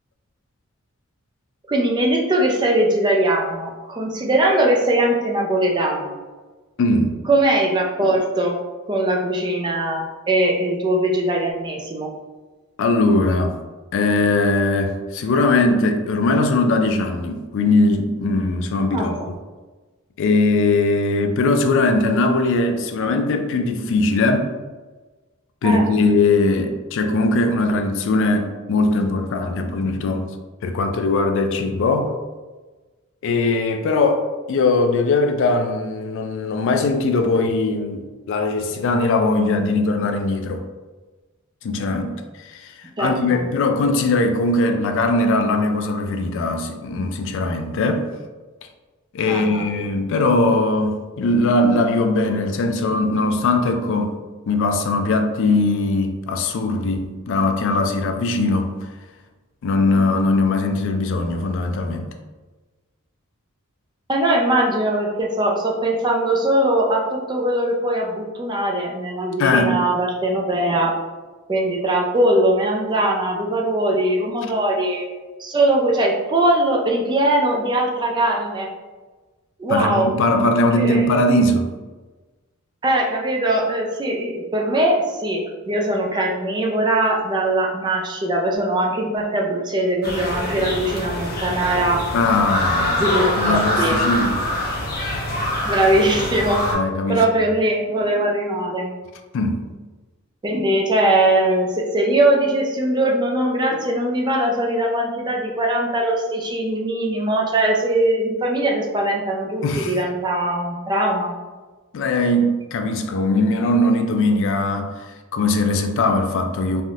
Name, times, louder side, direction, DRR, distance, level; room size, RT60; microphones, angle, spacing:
voice 1, 1.7-6.1 7.3-8.6 8.9-12.1 18.9-19.3 25.6-25.8 43.0-43.4 49.3-49.6 64.1-70.9 71.5-75.0 75.4-78.7 79.6-80.1 80.8-81.1 82.8-92.0 93.0-94.0 95.6-96.6 97.1-98.9 100.4-111.3, right 1 dB, 20° right, 0 dB, 0.4 m, -21 dB
voice 2, 6.8-7.2 12.8-13.6 13.9-19.3 20.2-24.5 25.6-30.3 30.6-32.1 33.2-40.6 41.6-48.1 49.1-54.2 54.5-58.7 59.6-62.1 69.4-69.8 79.7-81.7 92.1-93.1 93.4-94.4 96.7-97.2 99.3-99.6 109.6-110.0 111.9-116.8, left 2 dB, 60° left, 6 dB, 0.3 m, -20 dB
sound 1, 90.0-96.7, left 1 dB, 45° left, 0.8 m, -24 dB
3.4 x 2.6 x 2.4 m, 1.3 s
head